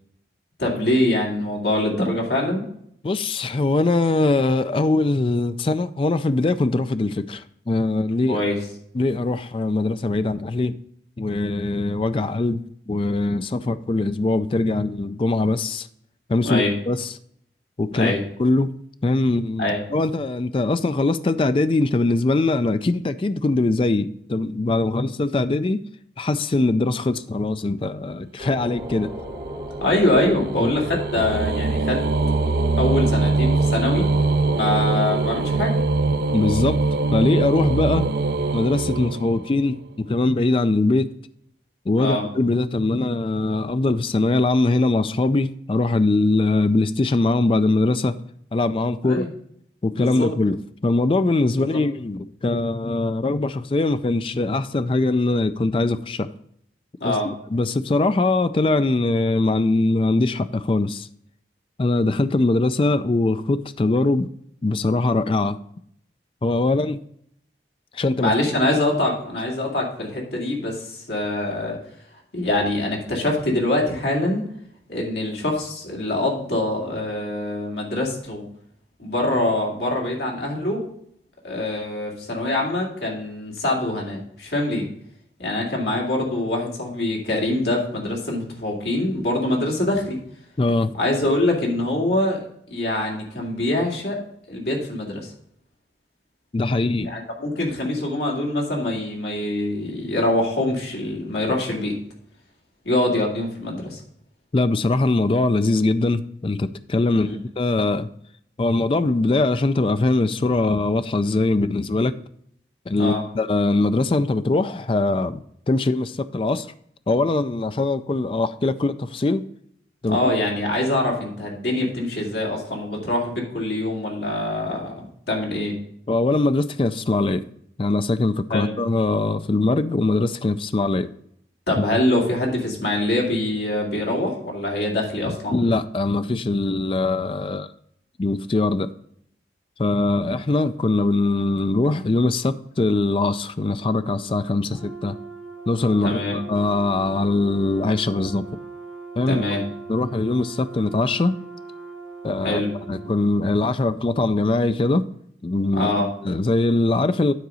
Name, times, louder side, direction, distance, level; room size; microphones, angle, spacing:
voice 1, 0.6-2.6 8.3-8.6 16.4-16.7 17.9-18.2 19.6-19.8 29.8-32.0 32.8-34.1 34.5-35.8 42.0-42.2 49.0-49.3 50.0-50.3 51.6-51.8 57.0-57.3 68.2-71.8 72.3-74.5 74.9-78.4 79.0-80.8 81.4-84.9 85.4-90.2 91.0-92.4 92.7-94.2 94.5-95.3 97.0-102.0 102.8-104.0 107.1-107.4 113.0-113.2 120.1-124.9 125.3-125.7 128.5-128.8 131.7-135.6 146.0-146.4 149.3-149.6 152.4-152.7 155.7-156.1, left 1 dB, 70° left, 2.5 m, -24 dB
voice 2, 3.0-8.4 8.9-10.8 11.2-15.9 16.3-17.1 17.8-18.1 18.4-18.7 19.0-25.8 26.2-29.1 30.6-30.7 36.3-36.8 37.1-38.1 38.5-41.1 41.9-48.2 48.5-49.3 49.8-56.3 57.0-57.2 57.5-61.1 61.8-64.3 64.6-65.6 66.4-67.0 67.9-68.3 90.6-91.0 96.5-97.1 104.5-108.1 108.6-112.1 112.9-115.4 115.7-116.7 117.1-119.4 120.0-120.3 126.1-127.4 127.8-131.1 135.3-137.7 138.2-138.9 139.8-145.2 145.7-148.5 149.2-149.4 149.9-151.3 152.2-152.6 152.9-155.0 155.4-155.9 156.2-157.3, left 2 dB, 30° left, 0.3 m, -22 dB
sound 1, 28.4-35.6, right 1 dB, 30° right, 2.9 m, -34 dB
sound 2, 28.9-39.8, right 3 dB, 55° right, 0.4 m, -23 dB
Brass instrument, 144.7-153.1, right 4 dB, ahead, 2.0 m, -39 dB
9.5 x 3.9 x 6.1 m
head